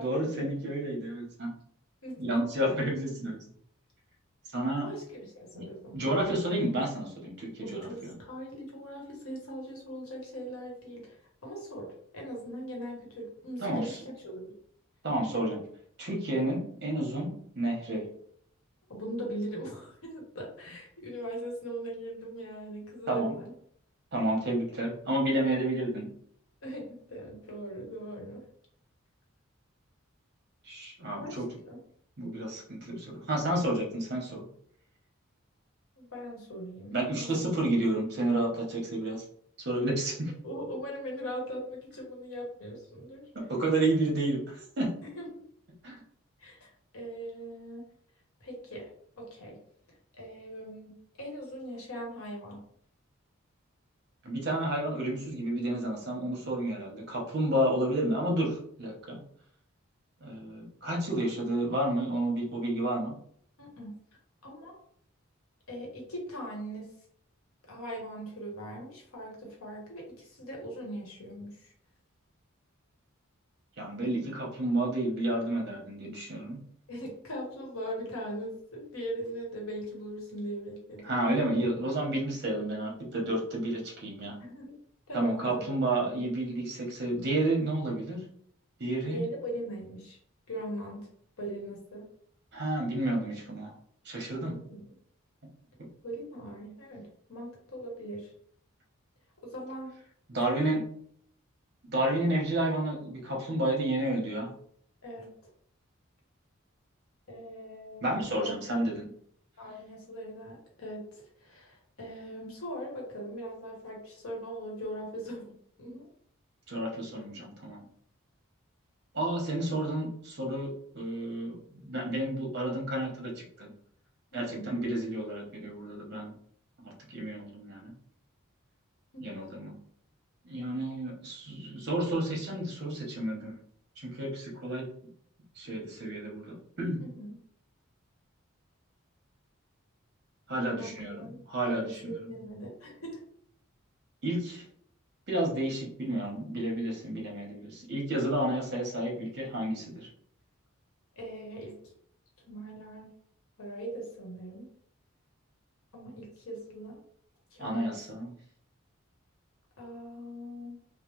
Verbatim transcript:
Doğru, seninki öyleydi, evet, sen yanlış cevap verebilirsin öyle. Sana Başka bir şey soralım. coğrafya sorayım mı? Ben sana sorayım, Türkiye coğrafya. Tarihli, coğrafya, sayısalca sorulacak şeyler değil. Ama sor. En azından genel kültür Tamam. gelişmiş olur. Tamam, soracağım. Türkiye'nin en uzun nehri. Bunu da bilirim bu arada. Üniversite sınavına girdim yani. Tamam. Kızarım Tamam, tebrikler. Ama bilemeyebilirdin. Evet, doğru, doğru. Şş, Aa, bu çok, Başka? bu biraz sıkıntılı bir soru. Ha, sen soracaktın, sen sor. Ben sorayım. Ben üçte sıfır gidiyorum, seni rahatlatacaksa biraz. Sorabilirsin. U- Umarım beni rahatlatmak için bunu yapmıyorsundur. O kadar iyi biri değilim. Ee, peki, okey. Ee, en uzun yaşayan hayvan. Bir tane hayvan ölümsüz gibi bir deniz anası ama onu sormuyor herhalde. Kaplumbağa olabilir mi? Ama dur, bir dakika. Ee, kaç yıl yaşadığı var mı? Onun bir, o bilgi var mı? Hı hı. Ama e, iki tane hayvan türü vermiş, farklı farklı ve ikisi de uzun yaşıyormuş. Yani belli ki kaplumbağa değil, bir yardım ederdin diye düşünüyorum. Kaplumbağa bir tanesi. Diğerini de belki bulursun diye bekledim. Ha, öyle mi? İyi. O zaman bilmiş sayalım, ben artık da dörtte bire çıkayım ya. Tamam, Tamam, tamam. kaplumbağayı bildiysek sayalım. Diğeri ne olabilir? Diğeri? Diğeri de balinaymış. Grönland balinası. Ha, bilmiyordum hiç bunu. Şaşırdım. Balina var. Evet, mantıklı olabilir. O zaman sana Darwin'in Darwin'in evcil hayvanı bir kaplumbağaydı, yeni öldü ya. evet, Ben mi eee soracağım, sen dedin. tarih yasalarına evet. Eee, sor bakalım biraz daha farklı bir şey sor. Ne olur coğrafya sor. Coğrafya sormayacağım, tamam. Aa, senin sorduğun soru e, ben, benim bu aradığım kaynakta da çıktı. Gerçekten Brezilya olarak veriyor burada da, ben artık emin oldum yani yanıldığımı. Yani s- zor soru seçeceğim de soru seçemedim. Çünkü hepsi kolay şey seviyede burada. Hı hı. Hala Hadi düşünüyorum. bakalım. Hala Hangisi düşünüyorum. bilemedi? İlk biraz değişik, bilmiyorum. Bilebilirsin, bilemeyebilirsin. İlk yazılı anayasaya sahip ülke hangisidir? Eee ilk Sümerler paraydı sanırım. Ama ilk yazılı kağıt. Anayasa. Aa,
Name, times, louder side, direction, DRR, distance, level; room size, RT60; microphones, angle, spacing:
voice 1, 0.0-1.5 2.2-3.4 4.5-4.9 5.5-5.6 5.9-8.1 13.6-14.0 15.0-15.6 16.0-18.0 23.1-23.3 24.1-26.1 30.6-31.5 32.2-34.5 36.9-39.2 39.6-40.3 43.3-44.9 45.8-46.0 54.2-59.2 60.2-63.1 73.8-76.6 81.0-84.4 85.1-88.2 88.8-89.2 92.5-93.7 94.0-94.5 100.3-100.8 101.9-104.5 108.0-109.0 116.7-117.8 119.1-123.7 124.3-126.3 126.8-127.9 129.2-129.7 130.4-133.5 134.0-134.9 135.6-137.0 140.5-142.3 144.2-144.6 145.3-150.1 157.6-158.3, right 1 dB, 50° right, -1 dB, 0.9 m, -31 dB
voice 2, 4.7-6.1 7.6-14.5 18.9-23.5 26.6-28.4 31.2-31.8 36.0-37.3 40.4-43.2 45.0-45.4 46.4-47.9 48.4-48.9 49.2-49.6 50.2-52.7 63.6-64.0 64.4-64.7 65.7-66.9 67.7-71.7 76.9-81.2 84.4-84.7 85.1-85.6 86.0-86.3 89.0-90.2 90.5-91.1 91.4-92.1 94.4-94.9 96.0-98.3 99.4-99.9 100.5-100.8 105.0-105.3 107.3-108.8 109.6-111.1 111.4-116.1 124.3-124.7 129.1-129.4 137.0-137.4 140.6-143.2 151.2-151.8 152.5-153.1 153.6-154.7 155.9-157.0 157.5-157.9 159.8-160.8, right 1 dB, 85° left, -1 dB, 1.0 m, -40 dB
3.1 x 2.0 x 3.1 m, 0.63 s
head